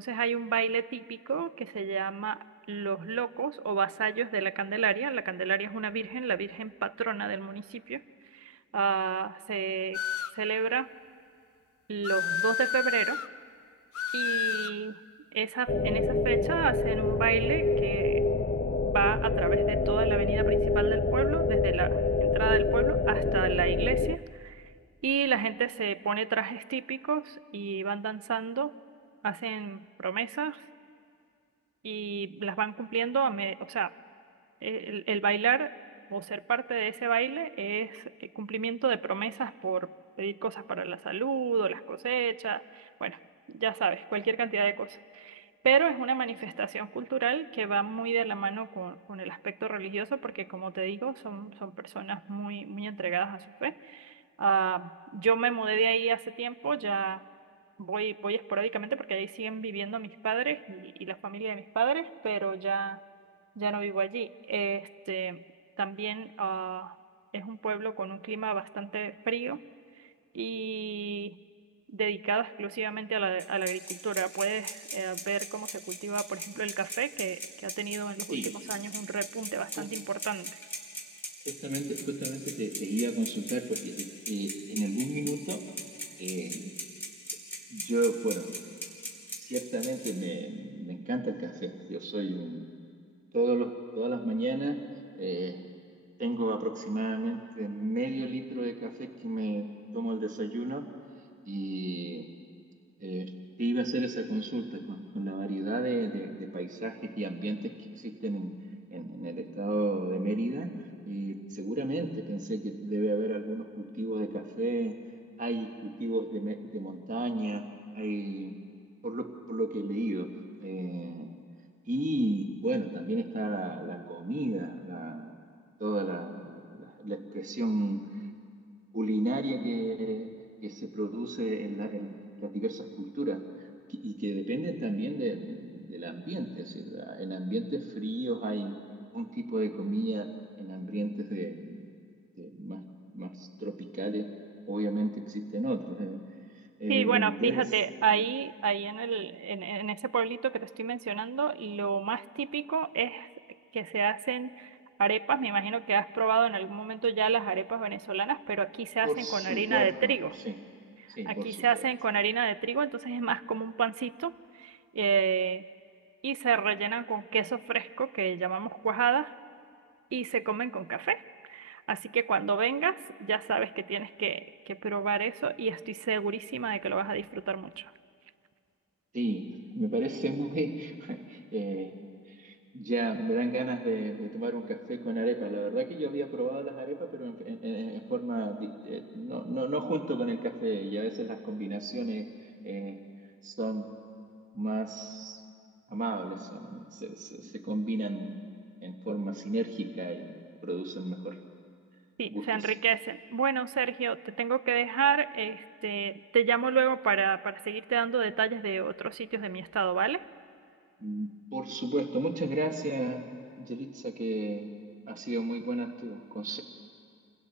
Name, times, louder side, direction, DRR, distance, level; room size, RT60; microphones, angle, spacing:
voice 1, 0.0-2.4 2.7-8.0 8.4-10.0 10.3-10.9 11.9-13.2 14.1-15.0 15.3-18.2 18.8-24.6 25.0-28.7 29.2-30.6 31.8-33.9 34.6-35.7 36.1-39.9 40.2-43.2 43.5-57.2 57.8-63.0 63.6-65.4 65.8-66.9 67.3-69.6 70.3-71.4 71.9-80.6 146.9-153.3 153.7-154.7 155.0-160.3 161.3-164.3 164.6-165.6 166.2-169.3 170.1-171.2 171.5-177.9 202.2-210.2, right 7 dB, 75° right, 16 dB, 0.5 m, -30 dB
sound 1, 9.9-10.4 12.0-13.3 13.9-14.8, left 9 dB, 85° left, 0.5 m, -30 dB
sound 2, 15.7-24.2, left 3 dB, 35° left, 0.4 m, -27 dB
sound 3, 73.4-90.1, equal, 10° left, 2.3 m, -37 dB
voice 2, 81.4-85.6 86.2-86.7 87.7-88.5 89.3-92.6 93.3-94.8 95.2-95.7 96.2-100.8 101.5-102.3 103.0-103.3 103.6-108.5 108.9-110.7 111.0-115.0 115.4-117.6 117.9-118.6 119.0-120.3 120.6-121.3 121.9-125.3 125.8-128.0 128.9-130.3 130.6-133.4 133.9-138.8 139.1-140.3 140.6-141.9 142.4-142.8 143.1-144.3 144.7-146.2 146.8-147.7 148.1-148.2 159.0-160.1 160.4-160.6 161.1-161.6 179.1-179.5 179.7-182.0 182.4-192.3 192.6-193.0 193.4-193.9 194.5-195.4 195.9-198.4 198.8-201.4 202.3-202.5 211.0-213.3 213.6-214.7 215.1-216.6, right 1 dB, 35° right, 4 dB, 1.4 m, -33 dB
29.0 x 24.0 x 4.2 m, 2.3 s
head